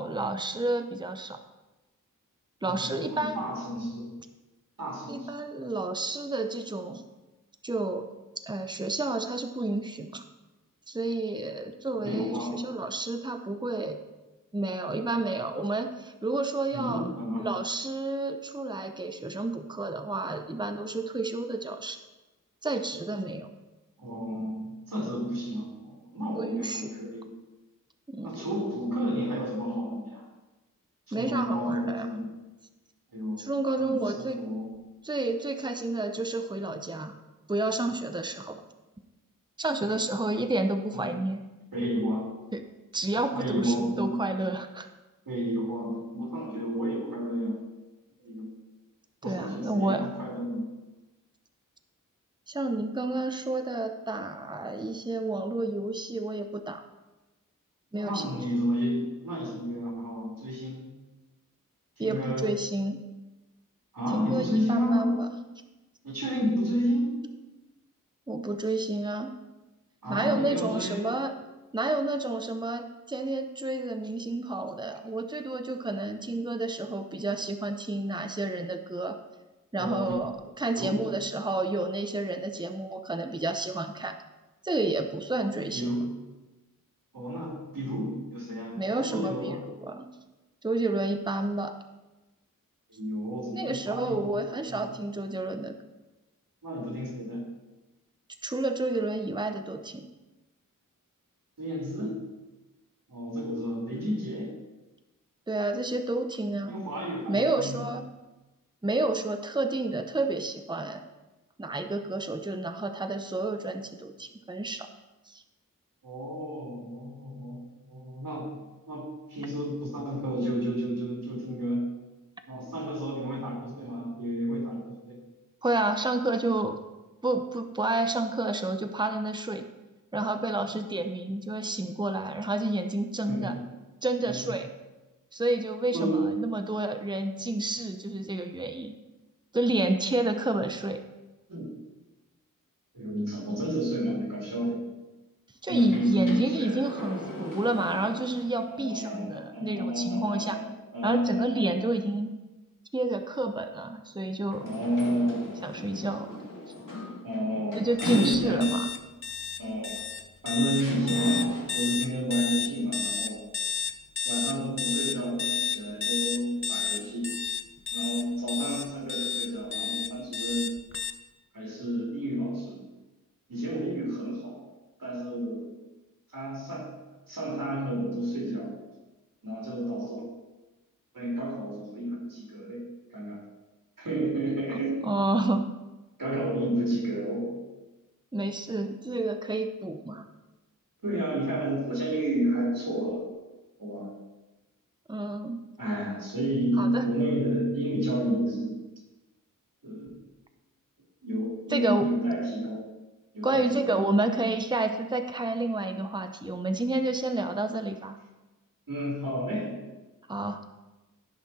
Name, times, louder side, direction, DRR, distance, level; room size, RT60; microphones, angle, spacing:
voice 1, 0.0-1.4 2.6-3.4 5.1-7.0 7.6-8.1 8.5-10.2 10.9-14.0 14.5-17.1 17.4-22.0 22.6-23.5 26.4-26.9 28.1-28.4 31.1-32.1 33.4-34.4 35.0-37.2 37.5-38.6 39.6-41.5 42.5-42.6 42.9-44.9 49.2-50.1 52.5-56.8 57.9-58.3 62.0-63.0 64.1-65.3 68.3-69.3 70.1-71.3 71.7-79.2 79.7-84.1 84.6-85.9 88.8-90.1 90.6-91.8 93.5-95.8 98.4-100.1 105.5-106.7 107.3-108.0 108.8-111.0 111.6-114.9 115.3-115.4 125.6-126.8 127.2-129.7 130.1-133.5 134.0-134.7 135.3-139.0 139.5-141.0 145.6-150.6 151.0-152.4 152.9-154.7 155.6-156.4 157.7-158.9 185.0-185.7 188.3-190.3 195.1-195.6 196.8-197.0 201.7-202.1 203.4-208.2 210.3-210.6, right 2 dB, 15° right, 7 dB, 0.8 m, -30 dB
voice 2, 2.6-4.2 4.8-5.4 12.0-12.8 16.7-17.6 24.0-27.4 28.2-30.3 31.1-32.4 33.1-33.5 33.8-34.7 39.8-39.9 40.9-41.1 41.7-42.4 43.3-44.5 45.3-47.7 48.2-48.6 49.2-50.7 58.0-61.0 62.0-62.6 63.9-65.4 66.0-67.3 70.0-71.2 79.8-80.2 80.8-81.2 85.7-86.3 87.1-89.7 92.9-95.0 96.6-97.4 101.6-102.2 103.1-104.5 106.7-107.8 116.0-121.8 122.5-125.2 133.3-133.6 134.2-134.5 135.9-136.3 141.5-141.7 142.9-145.0 145.7-146.9 148.7-151.9 154.6-155.7 157.2-158.9 159.6-160.1 160.4-163.6 164.2-167.4 167.9-170.8 171.5-172.9 173.5-174.7 175.0-175.8 176.3-177.0 177.3-178.8 179.4-180.2 181.1-183.4 184.0-185.1 186.2-187.6 191.0-193.3 193.8-194.2 195.8-198.8 199.8-200.2 201.2-202.8 203.3-204.3 208.9-209.9, equal, 75° right, -2 dB, 3.2 m, -31 dB
Elevator Door opens and closes, 145.7-148.6 149.0-149.1 154.5-158.8 160.0-160.1 160.8-161.9, left 2 dB, 65° left, 2.7 m, -38 dB
sound 1, 158.0-171.1, left 7 dB, 40° left, 0.7 m, -31 dB
17.0 x 5.8 x 4.3 m, 1.1 s
wide cardioid pair, 55°, 34 cm